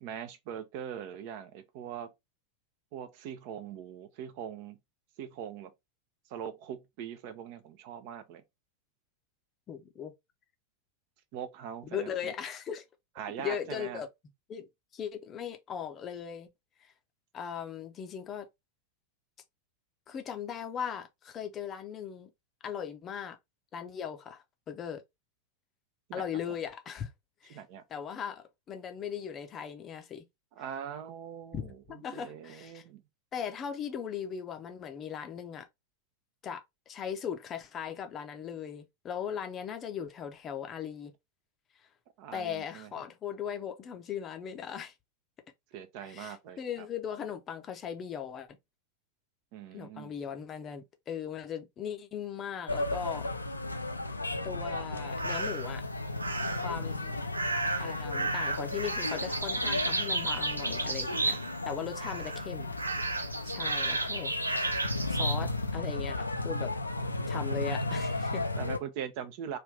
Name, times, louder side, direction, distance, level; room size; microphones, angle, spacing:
voice 1, 0.0-2.1 2.9-4.8 5.2-5.7 6.3-8.4 11.3-12.3 13.2-14.0 26.1-26.2 27.5-27.8 30.6-33.0 42.2-42.9 45.7-46.9 49.5-50.1 68.6-69.6, right 9 dB, 45° right, 0.6 m, -41 dB
voice 2, 9.7-10.1 11.9-12.8 13.4-14.1 14.5-14.7 14.9-16.5 16.8-16.9 17.3-18.5 20.1-22.3 22.6-23.4 23.7-25.0 26.1-27.1 27.4-27.6 27.9-30.2 31.5-32.8 33.3-35.7 36.4-41.1 42.3-44.9 46.1-48.6 49.7-53.3 54.4-55.8 56.6-57.2 57.8-61.4 61.7-62.7 63.4-64.3 65.1-66.7 67.3-68.4, left 8 dB, 25° left, 0.6 m, -38 dB
sound 1, 52.7-68.8, left 2 dB, 85° left, 0.4 m, -34 dB
sound 2, 55.2-55.7 56.2-56.8 57.3-61.7 61.9-62.5 62.8-65.4, right 3 dB, 85° right, 0.7 m, -33 dB
3.3 x 2.6 x 3.2 m
figure-of-eight pair, 90°, 0 cm